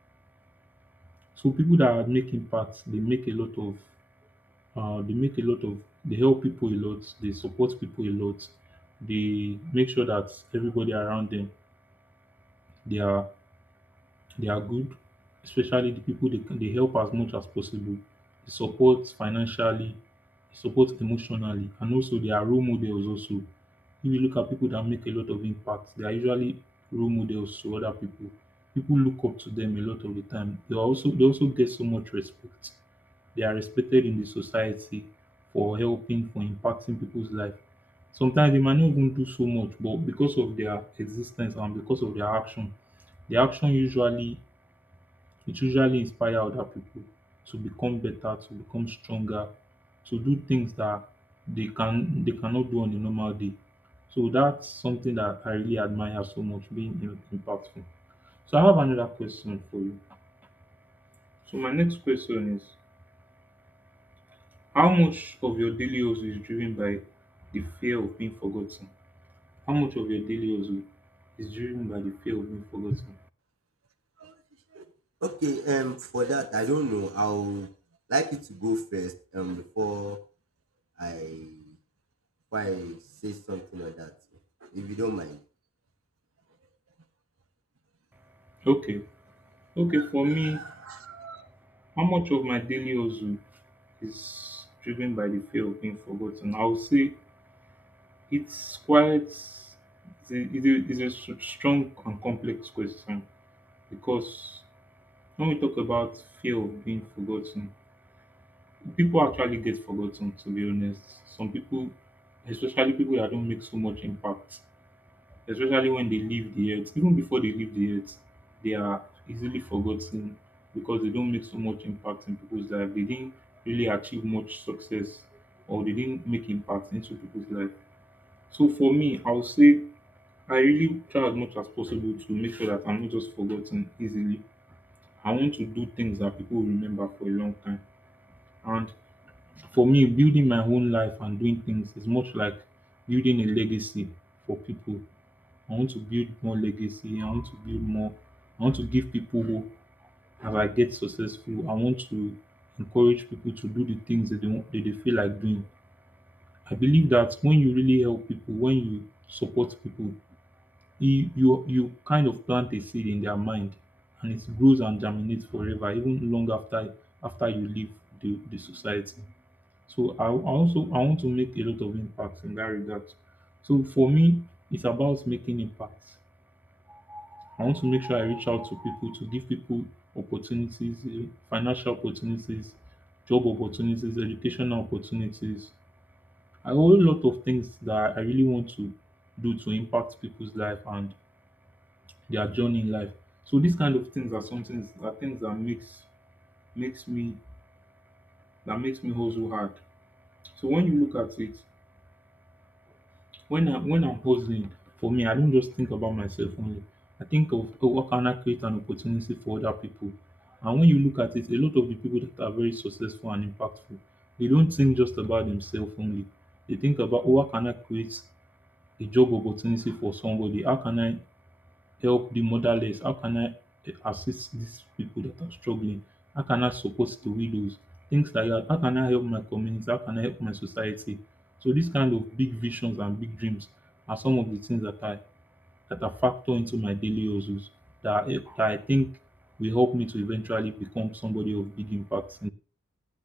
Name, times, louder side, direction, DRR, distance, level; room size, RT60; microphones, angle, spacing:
voice 1, 1.4-3.8 4.8-8.5 9.0-11.5 12.9-13.3 14.4-14.9 15.4-18.0 18.5-20.0 20.5-23.4 24.0-26.6 26.9-28.3 28.8-32.3 32.6-32.7 33.4-35.1 35.5-37.5 38.2-42.7 43.3-44.4 45.5-47.1 47.5-49.5 50.1-51.0 51.5-53.5 54.2-57.8 58.5-60.0 61.5-62.6 64.7-67.0 67.5-68.9 69.7-70.8 71.4-73.1 88.6-89.0 89.8-90.6 92.0-93.4 94.0-97.1 98.3-99.7 100.3-103.3 103.9-104.6 105.4-107.7 108.8-111.9 112.5-114.6 115.5-118.2 118.6-120.4 120.7-123.3 123.7-125.2 125.7-127.7 128.5-129.8 130.5-134.4 135.2-137.8 138.6-138.9 139.6-142.6 143.1-144.1 144.5-145.0 145.7-148.2 148.6-149.7 150.4-152.4 152.8-155.6 156.7-160.2 161.0-163.7 164.2-166.9 167.2-167.9 168.2-169.1 170.0-173.0 173.6-175.9 176.9-179.9 180.2-182.7 183.3-185.7 186.6-188.9 189.4-191.1 192.3-193.1 193.5-196.0 196.8-197.4 198.7-199.7 200.6-201.5 203.5-204.7 205.0-206.8 207.2-210.1 210.6-214.0 214.4-216.3 216.7-218.2 219.0-221.2 222.0-223.6 223.8-226.0 226.3-227.8 228.1-231.2 231.6-233.7 234.1-235.2 235.9-237.7 238.0-239.1 239.6-242.5, equal, 10° right, 11 dB, 0.6 m, -26 dB
voice 2, 75.2-77.7 78.1-80.2 81.0-81.8 82.5-84.1 84.6-85.4 89.9-91.5, right 2 dB, 75° right, 6 dB, 1.0 m, -31 dB
13.5 x 10.0 x 3.4 m, 0.35 s
head